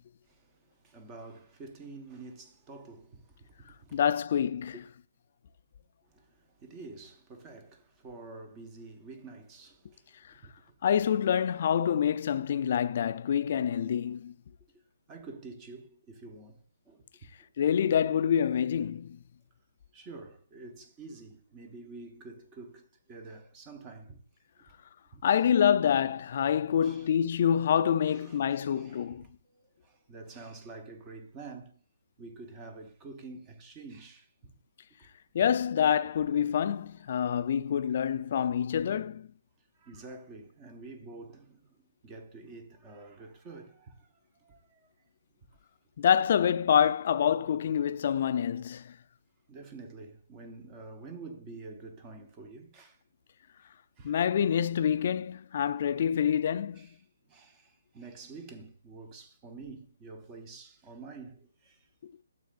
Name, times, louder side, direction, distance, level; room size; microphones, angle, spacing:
voice 1, 0.2-4.0 4.7-4.8 6.1-10.7 14.7-14.8 15.1-17.3 19.9-24.2 24.7-24.8 25.1-25.2 26.8-27.1 28.1-29.3 29.5-31.8 32.2-34.5 35.0-35.1 37.2-37.4 39.8-41.6 42.0-44.1 44.4-44.9 49.5-53.0 54.0-54.2 56.7-57.0 57.2-61.9, right 3 dB, 20° right, 1.0 m, -48 dB
voice 2, 3.9-4.7 10.8-14.3 17.6-19.2 25.2-29.3 35.3-39.3 46.0-49.0 54.0-56.9, left 8 dB, 40° left, 0.4 m, -26 dB
12.5 x 7.5 x 2.5 m
hypercardioid pair, 160°, 0 cm